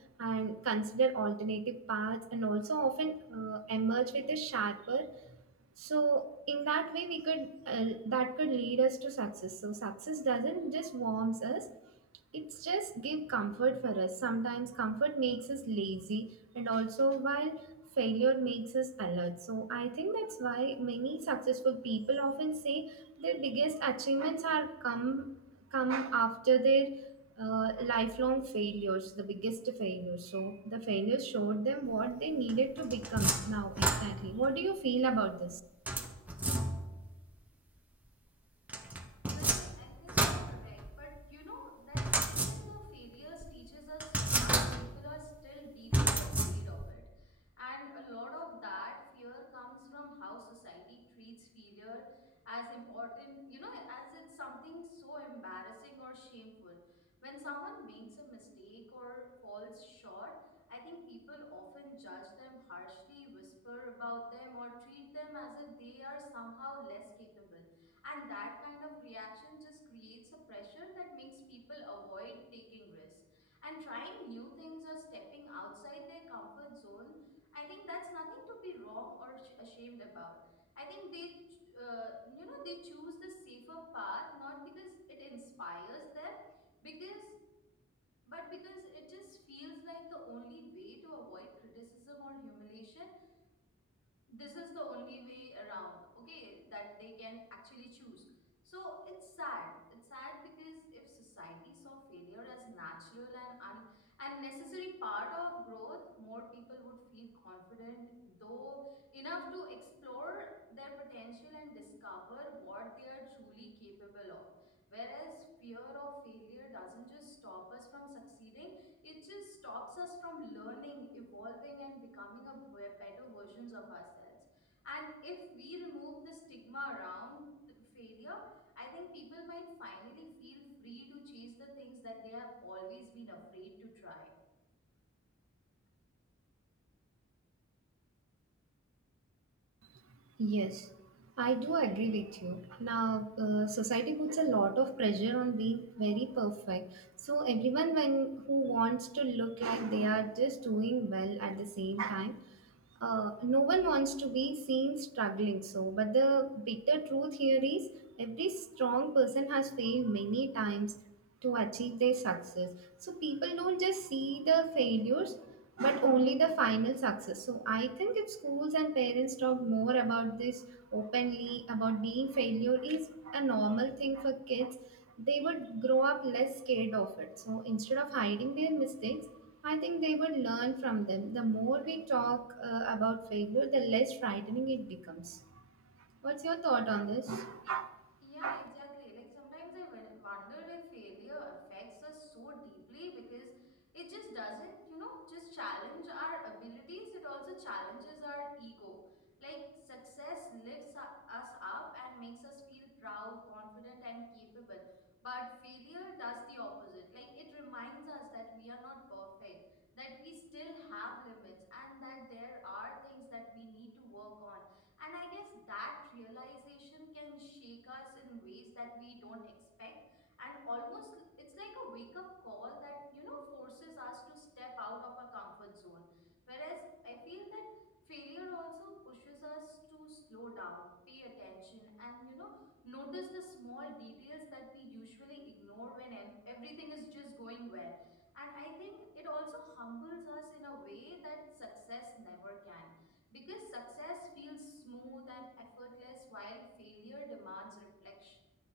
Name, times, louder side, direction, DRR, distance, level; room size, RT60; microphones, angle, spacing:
voice 1, 0.2-5.1 5.8-11.7 12.3-16.3 16.5-17.6 18.0-25.3 25.7-26.9 27.4-35.6 140.4-140.9 141.4-152.4 153.0-157.9 158.2-160.9 161.4-162.7 163.0-165.3 165.8-170.6 170.9-174.7 175.2-179.2 179.6-185.4 186.2-187.9 188.4-188.6, right 4 dB, 85° right, 13 dB, 0.8 m, -32 dB
sound 1, 32.5-34.5 35.9-37.1 38.7-41.2 41.9-42.9 43.4-43.5 44.0-45.1 45.9-46.9, right 2 dB, 10° right, 1.1 m, -32 dB
voice 2, 39.3-56.8 57.2-60.3 60.7-77.1 77.5-80.4 80.8-81.3 81.7-86.3 86.8-87.3 88.2-93.1 94.3-98.2 98.6-114.4 114.9-124.4 124.8-127.5 127.9-128.4 128.8-134.3 188.2-199.0 199.4-199.6 199.9-204.8 205.2-209.6 209.9-219.5 219.8-226.0 226.5-226.8 227.0-227.6 228.1-232.5 232.8-237.9 238.3-242.9 243.3-248.4, left 1 dB, 80° left, 1 dB, 4.3 m, -48 dB
23.5 x 8.8 x 4.3 m, 1.0 s
head